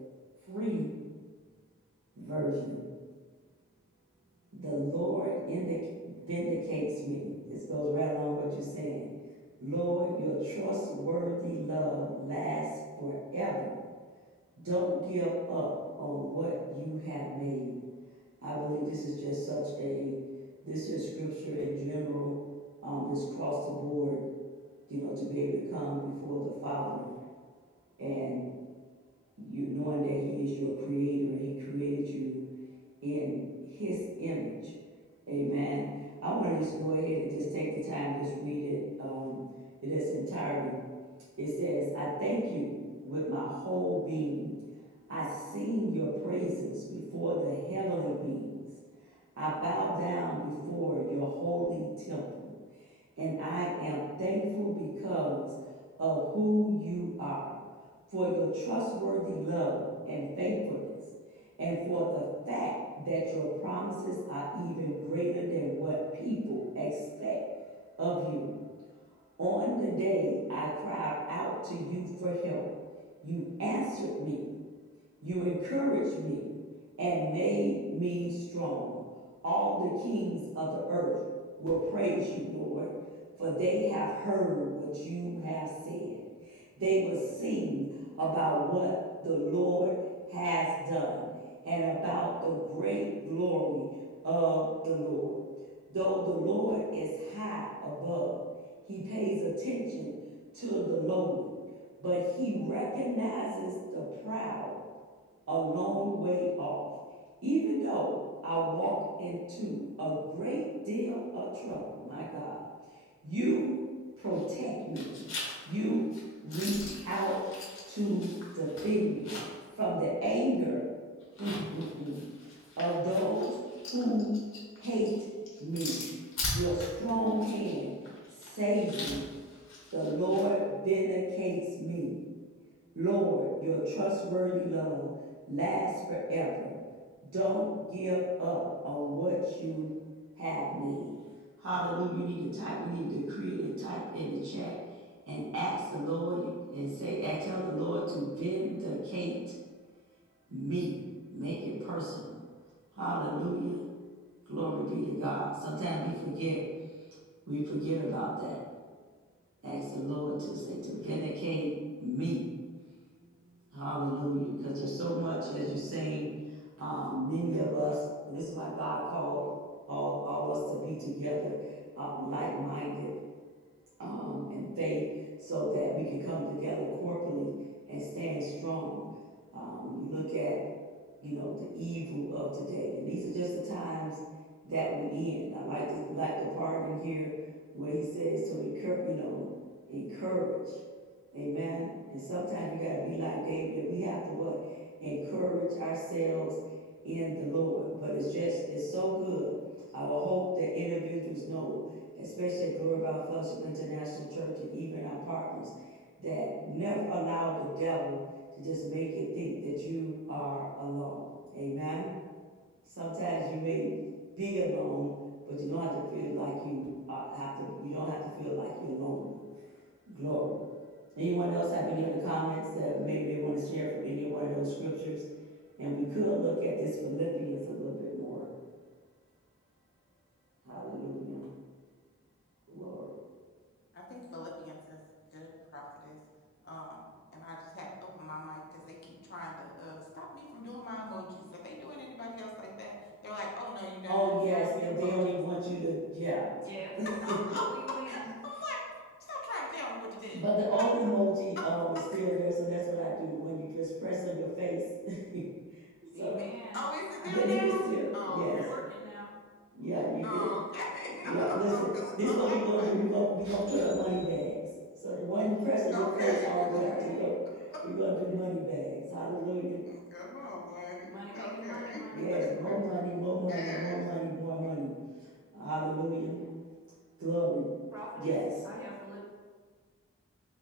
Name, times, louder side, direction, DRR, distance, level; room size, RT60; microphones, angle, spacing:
voice 1, 0.5-0.9 2.2-2.9 4.5-5.8 6.0-9.1 9.6-12.7 13.0-13.7 14.6-17.8 18.4-20.2 20.6-22.4 22.8-24.2 24.9-27.0 28.0-28.5 29.4-32.4 33.0-34.7 35.3-39.4 39.8-40.8 41.4-42.8 43.0-44.5 45.1-48.5 49.4-52.5 53.2-55.5 56.0-57.6 58.1-61.0 61.6-67.4 68.0-68.6 69.4-72.7 73.2-74.5 75.2-76.5 77.0-79.0 79.4-81.2 81.6-82.9 83.4-87.9 88.2-89.0 89.2-89.9 90.3-91.3 91.6-93.9 94.2-95.4 95.9-98.4 98.9-100.1 100.5-101.5 102.0-104.8 105.5-106.9 107.4-108.2 108.4-113.0 113.2-113.8 114.2-115.2 115.7-116.0 116.4-117.4 117.9-119.4 119.7-120.8 121.4-122.5 122.8-123.6 123.9-124.3 124.8-125.1 125.6-126.1 126.5-127.9 128.3-129.3 129.9-132.2 133.0-135.1 135.5-136.7 137.2-139.9 140.4-141.2 141.6-144.8 145.3-149.4 150.5-151.0 151.3-152.4 152.9-153.8 154.5-156.6 157.5-158.6 159.6-161.7 162.0-162.5 163.7-166.3 166.8-169.5 169.9-173.1 174.0-177.5 177.9-179.0 179.5-180.6 181.2-184.2 184.6-187.3 187.7-189.5 189.9-190.8 191.3-196.5 197.0-199.6 199.9-201.8 202.2-205.7 206.2-208.2 208.6-212.1 213.0-213.9 214.4-215.1 215.5-219.4 220.1-220.6 221.2-225.2 225.8-228.5 230.6-231.5 232.7-233.2 244.1-246.6 247.0-247.6 250.3-255.4 255.7-256.4 257.3-258.6 259.7-260.5 261.2-261.9 262.2-264.6 265.0-267.3 267.8-269.8 272.1-275.0 275.5-276.4 277.2-277.7 278.2-278.5, right 1 dB, 80° right, -8 dB, 0.7 m, -32 dB
sound 1, 114.2-114.6 115.0-119.7 120.0-120.1 121.2-130.5, left 2 dB, 75° left, 0.9 m, -41 dB
voice 2, 233.9-235.0 235.3-236.2 236.6-237.1 237.3-245.2 247.0-247.7 248.1-250.4 251.6-251.7 256.4-257.9 258.1-258.8 260.2-263.0 265.9-267.0 267.7-267.8 269.8-272.8 273.5-274.0 274.6-274.7, left 1 dB, 50° left, -2 dB, 0.7 m, -40 dB
voice 3, 246.6-247.0 247.5-248.3 256.1-256.8 257.2-259.3 266.7-267.4 268.1-268.5 271.1-272.9 276.1-276.6 277.9-278.3 278.6-279.2, right 1 dB, 15° right, -6 dB, 0.8 m, -44 dB
3.3 x 2.4 x 3.5 m, 1.5 s
head